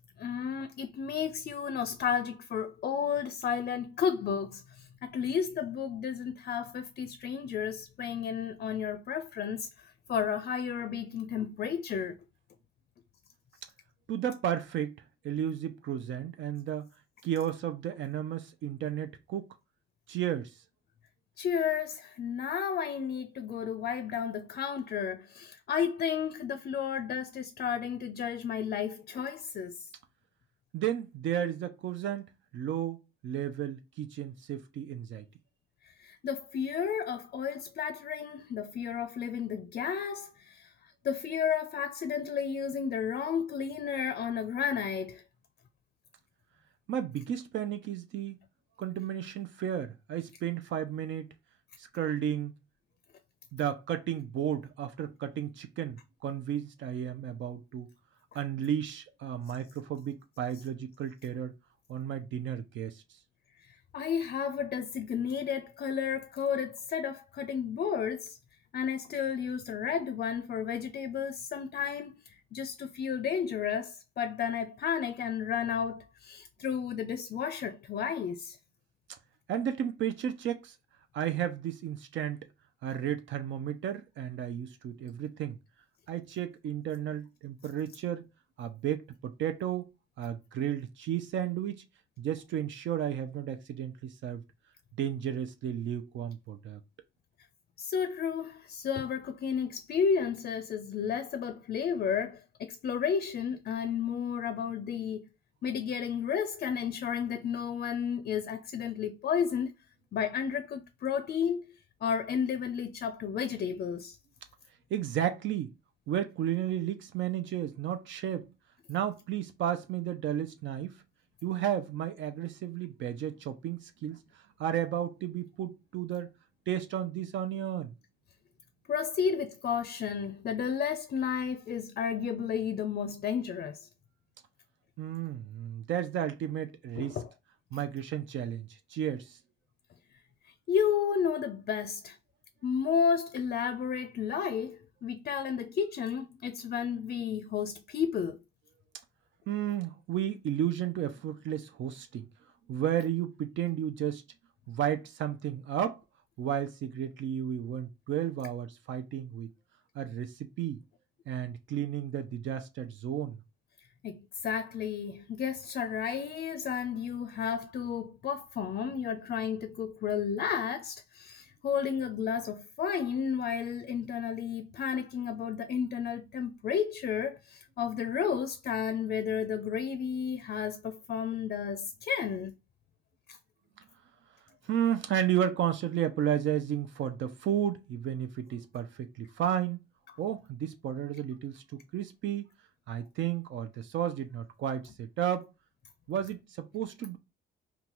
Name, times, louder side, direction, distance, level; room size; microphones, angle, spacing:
voice 1, 0.2-12.2 21.4-29.9 35.8-45.2 63.6-68.4 68.7-78.6 97.8-105.2 105.6-109.7 110.1-114.2 128.9-133.9 137.0-137.3 140.7-142.2 142.6-148.4 164.0-182.5 183.3-183.4, left 7 dB, 50° left, 0.4 m, -32 dB
voice 2, 14.1-14.9 15.2-16.9 17.2-19.6 20.1-20.6 30.7-35.3 46.9-48.4 48.8-51.3 51.8-52.5 53.5-57.9 58.3-61.5 61.9-63.0 79.1-79.2 79.5-80.8 81.1-82.4 82.8-85.6 86.1-88.3 88.6-89.9 90.2-91.8 92.2-94.4 95.0-96.8 114.9-115.7 116.1-118.5 118.9-121.0 121.4-126.3 126.7-127.9 135.0-137.2 137.7-139.4 149.5-152.3 152.7-154.2 154.7-156.0 156.4-159.5 159.9-160.8 161.3-163.4 184.6-189.8 190.2-191.6 191.9-192.5 192.9-195.5 196.1-197.2, right 10 dB, 70° right, 0.5 m, -33 dB
3.8 x 2.3 x 2.9 m
cardioid pair, 90°, 20 cm